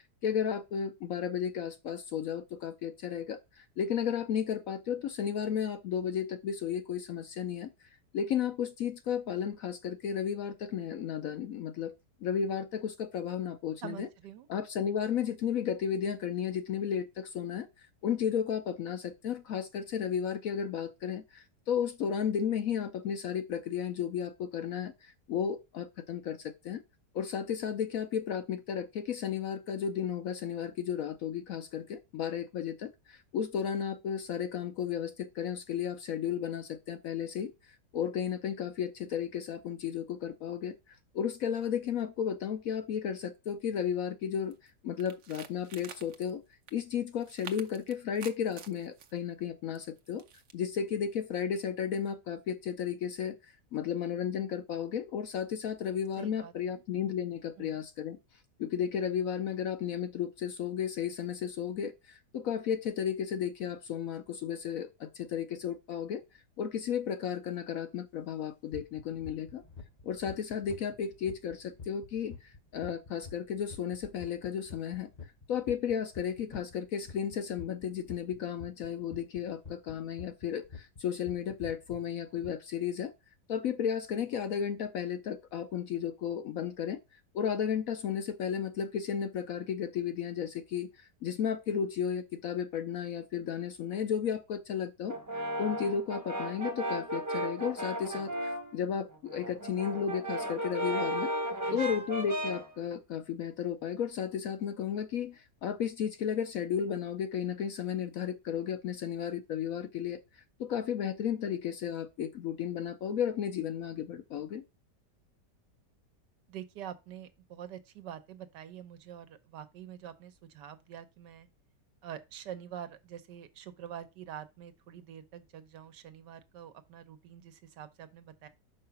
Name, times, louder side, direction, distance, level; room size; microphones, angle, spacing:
voice 1, 0.2-11.9 12.2-14.1 14.5-17.7 18.0-26.8 27.1-37.5 37.9-46.4 46.7-50.2 50.5-53.4 53.7-58.2 58.6-66.2 66.6-69.6 70.0-75.1 75.5-83.1 83.5-87.0 87.3-95.2 95.6-101.3 101.7-114.6, left 8 dB, 65° left, 0.9 m, -34 dB
voice 2, 13.8-14.5 56.2-56.8 57.6-57.8 101.6-102.0 116.5-121.5 122.0-128.5, right 10 dB, 75° right, 1.4 m, -46 dB
sound 1, 44.5-44.7 45.0-46.3 46.7-46.8 47.2-49.1 49.7-50.5, right 8 dB, 60° right, 1.0 m, -48 dB
sound 2, 68.7-81.0 81.3-82.0 82.4-82.5, left 4 dB, 30° left, 0.8 m, -47 dB
Brass instrument, 95.1-98.7 99.1-102.7, right 1 dB, 15° right, 0.6 m, -35 dB
5.6 x 4.8 x 5.7 m
omnidirectional pair, 1.9 m